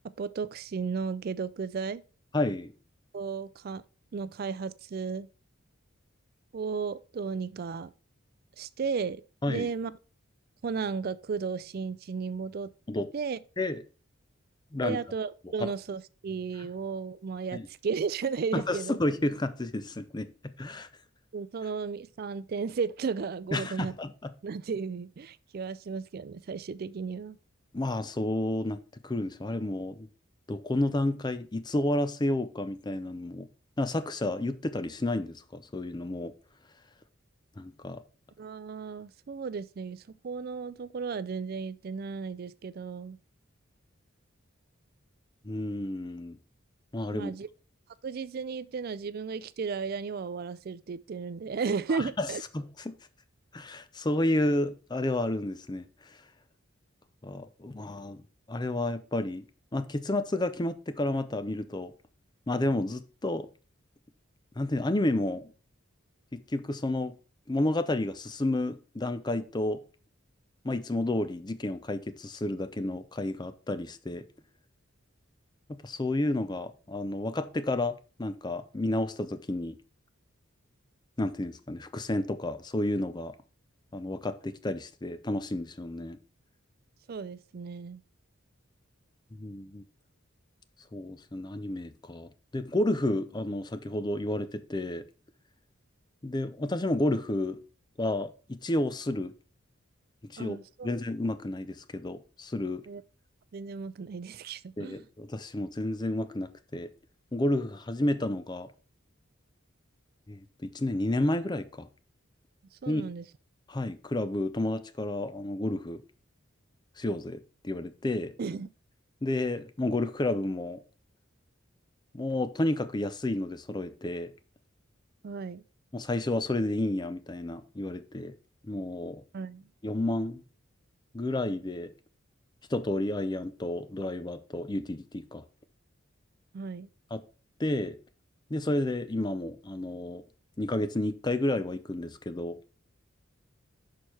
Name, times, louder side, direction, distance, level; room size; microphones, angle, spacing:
voice 1, 0.2-2.0 3.1-3.8 4.1-5.3 6.5-7.9 8.6-9.2 9.5-9.9 10.6-12.7 13.1-13.4 14.8-19.0 21.3-23.9 24.4-27.4 38.4-43.2 47.1-47.5 48.0-52.4 87.1-88.0 100.4-101.0 102.9-103.0 103.5-105.0 112.8-113.2 118.4-118.7 125.2-125.6 129.3-129.7 136.5-136.9, right 5 dB, 45° right, 0.3 m, -34 dB
voice 2, 2.3-2.7 9.4-9.7 12.9-13.1 13.6-13.8 14.7-15.0 15.6-15.7 17.5-17.7 18.5-20.3 20.6-20.9 23.5-24.3 27.7-28.8 29.0-30.1 30.5-33.5 33.8-36.3 37.6-38.0 45.4-46.4 46.9-47.3 51.9-52.3 52.5-52.9 53.5-56.2 57.2-58.2 58.5-59.5 59.7-61.9 62.5-63.5 64.6-65.5 66.3-67.1 67.5-69.8 70.6-74.2 75.7-79.8 81.2-83.3 83.9-86.2 89.3-89.8 90.9-95.0 96.2-97.6 98.0-99.3 100.2-100.6 100.8-102.8 104.8-106.9 107.3-108.7 110.3-111.9 112.9-113.0 113.7-116.0 117.0-118.3 119.2-120.8 122.1-124.3 125.9-128.3 128.6-129.2 129.8-130.4 131.1-131.9 132.7-135.4 137.1-137.2 137.6-138.0 138.5-140.2 140.6-142.6, left 1 dB, 20° left, 0.5 m, -31 dB
6.5 x 4.7 x 4.3 m
head